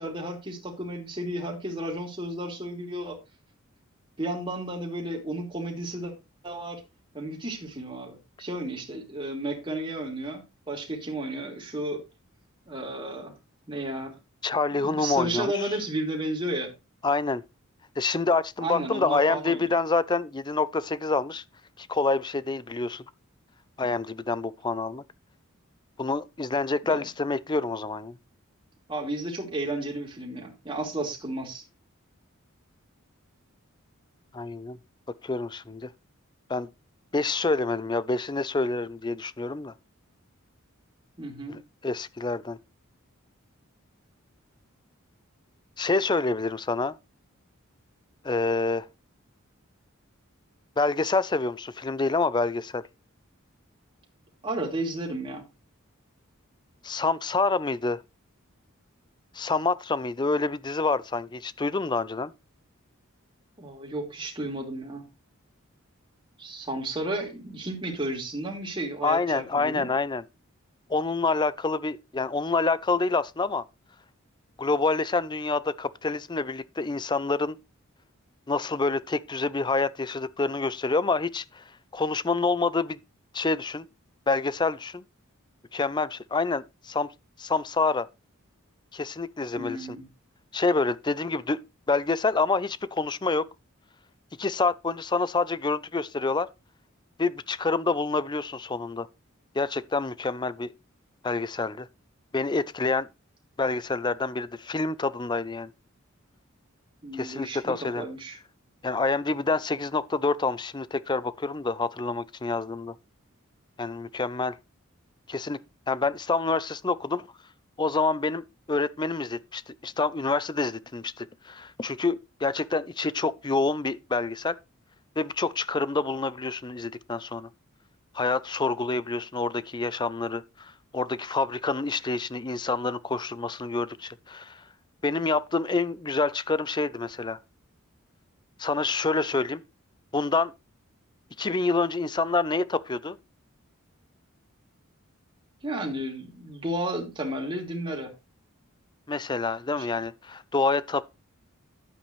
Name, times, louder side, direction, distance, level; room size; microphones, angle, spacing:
voice 1, 0.0-3.2 4.2-6.1 6.4-6.8 7.1-12.0 12.7-13.4 13.7-14.2 14.7-16.7 18.6-19.7 26.9-27.0 28.9-31.6 41.2-41.6 54.4-55.5 63.6-65.1 66.4-69.9 89.6-90.1 107.0-108.4 145.6-148.1 149.8-149.9, right 1 dB, 25° right, 3.0 m, -33 dB
voice 2, 14.4-15.7 17.0-17.4 18.0-21.4 21.8-23.0 23.8-25.0 26.0-28.1 34.3-34.8 35.2-35.9 36.5-36.7 37.1-39.7 41.5-42.6 45.8-47.0 48.2-48.9 50.8-52.8 56.8-58.0 59.3-62.3 69.0-70.2 70.9-73.6 74.6-77.6 78.5-81.6 81.9-83.0 83.3-83.8 84.3-85.0 85.7-87.1 87.4-88.1 88.9-90.0 90.5-91.6 91.9-93.5 94.4-96.5 97.2-99.1 99.5-100.7 101.2-101.9 102.3-103.1 103.6-105.7 107.1-108.1 108.8-112.9 113.8-114.6 115.3-115.6 115.9-117.3 117.8-124.6 125.2-127.5 128.1-134.6 135.0-137.4 138.6-139.6 140.1-140.5 141.4-143.2 149.1-151.0, left 3 dB, 20° left, 0.5 m, -27 dB
11.5 x 8.7 x 3.2 m
head